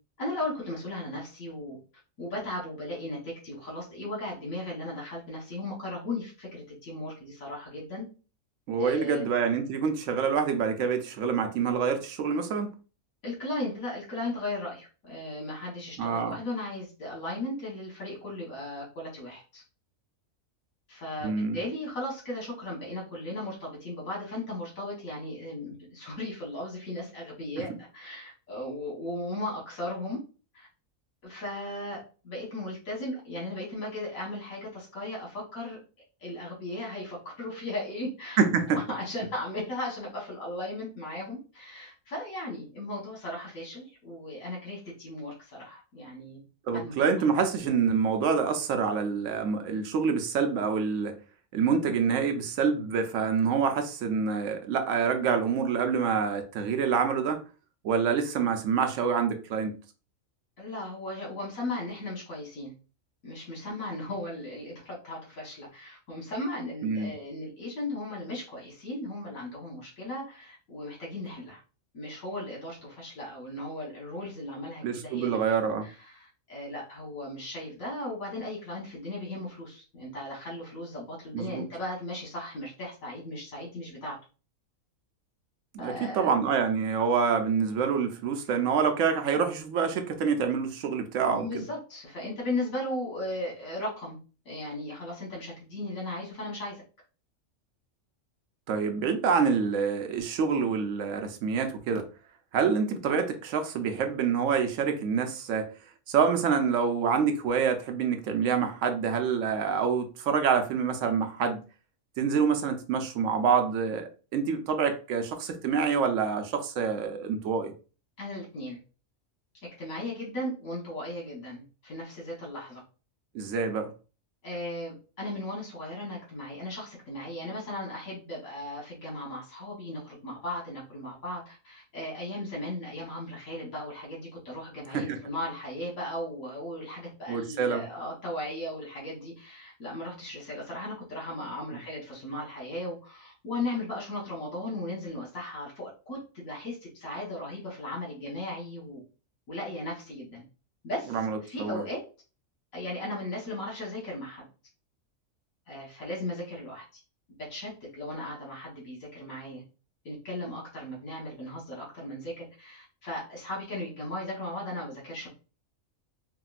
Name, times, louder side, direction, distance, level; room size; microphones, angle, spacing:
voice 1, 0.2-1.8 2.2-8.0 8.8-9.3 13.2-19.6 20.9-30.2 30.5-30.7 31.2-35.8 36.2-46.4 46.7-46.9 60.6-62.7 63.2-71.6 71.9-75.4 75.8-84.2 85.8-86.3 91.3-94.2 94.4-96.8 118.2-118.8 119.8-122.8 124.4-149.0 149.5-150.4 150.8-152.0 152.7-154.4 155.7-157.0 157.5-159.6 160.0-165.3, left 1 dB, 80° left, 1.5 m, -37 dB
voice 2, 8.7-12.7 16.0-16.4 21.2-21.6 27.6-27.7 38.4-38.8 46.7-51.2 51.5-57.4 57.8-59.7 66.8-67.1 74.8-75.8 81.3-81.6 85.7-91.6 98.7-102.1 102.5-105.7 106.1-111.6 112.2-117.7 123.3-123.9 134.9-135.2 137.3-137.8 141.7-141.8 151.1-151.8, right 6 dB, 70° right, 0.9 m, -27 dB
3.6 x 2.2 x 2.4 m
omnidirectional pair, 1.4 m